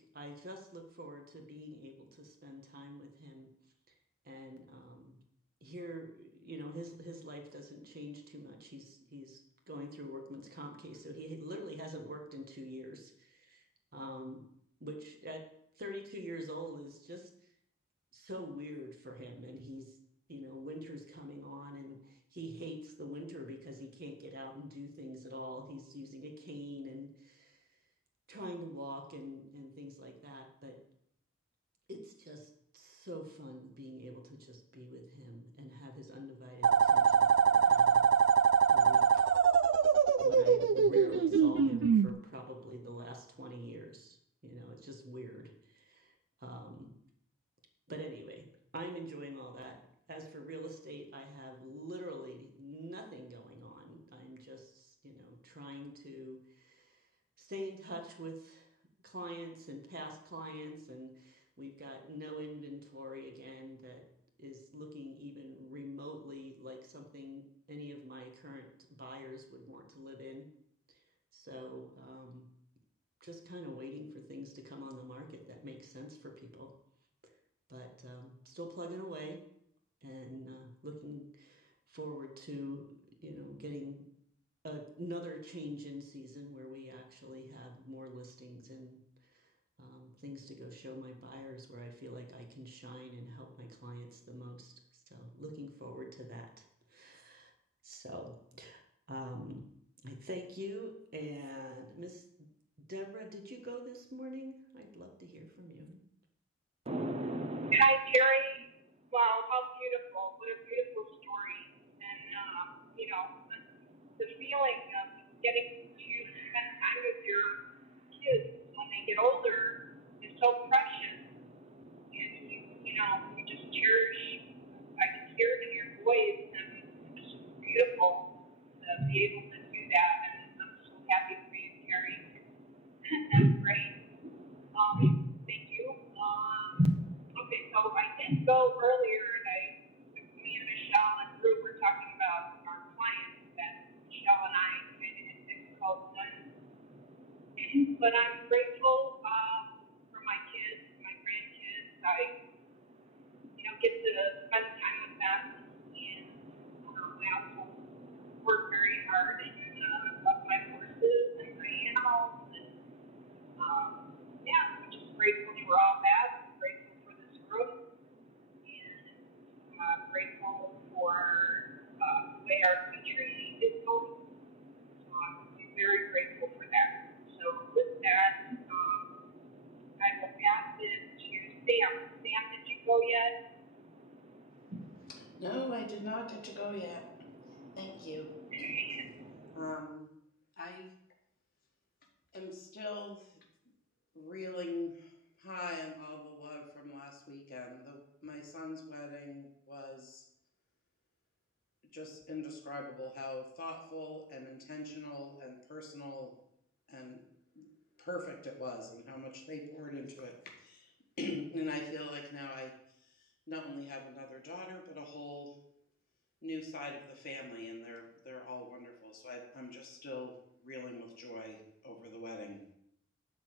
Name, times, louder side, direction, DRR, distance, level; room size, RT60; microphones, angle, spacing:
voice 1, 0.0-3.5 4.2-5.2 5.6-13.6 13.9-14.4 14.8-15.4 15.8-17.3 18.1-19.9 20.3-27.6 28.3-30.8 31.9-38.1 38.7-39.3 40.2-44.2 44.4-46.9 47.9-48.5 48.7-49.8 50.1-57.0 57.4-58.7 59.0-64.1 64.4-68.7 69.0-70.5 70.9-71.0 71.3-72.4 73.2-76.7 77.7-79.4 80.0-82.9 83.2-84.0 84.6-89.0 89.3-89.5 89.8-94.8 95.1-97.5 97.8-98.8 99.1-99.6 100.0-102.2 102.9-106.0, equal, 50° right, 5 dB, 1.6 m, -46 dB
sound 1, 36.6-42.1, right 7 dB, 75° right, 0.4 m, -25 dB
voice 2, 106.9-108.7 109.1-111.7 112.0-112.7 112.9-113.6 114.2-115.0 115.4-115.7 116.0-117.6 118.2-118.4 118.7-128.3 128.8-132.6 133.0-135.2 135.5-139.7 140.1-143.3 143.6-143.7 144.1-149.6 150.1-152.3 153.6-166.3 166.6-166.7 167.1-167.7 168.7-169.0 169.7-183.3 183.8-185.1 187.5-187.8 188.6-189.6, right 3 dB, 35° right, 8 dB, 0.9 m, -32 dB
voice 3, 185.1-187.0 187.8-188.3 188.6-188.7 189.6-190.1 190.6-190.9 192.3-193.4 194.1-200.2 201.9-206.3 206.9-207.2 207.6-207.7 208.0-210.9 211.2-212.7 213.2-215.6 216.4-220.3 220.6-222.6, left 2 dB, 50° left, 1 dB, 1.9 m, -43 dB
12.0 x 4.2 x 7.8 m, 0.71 s
head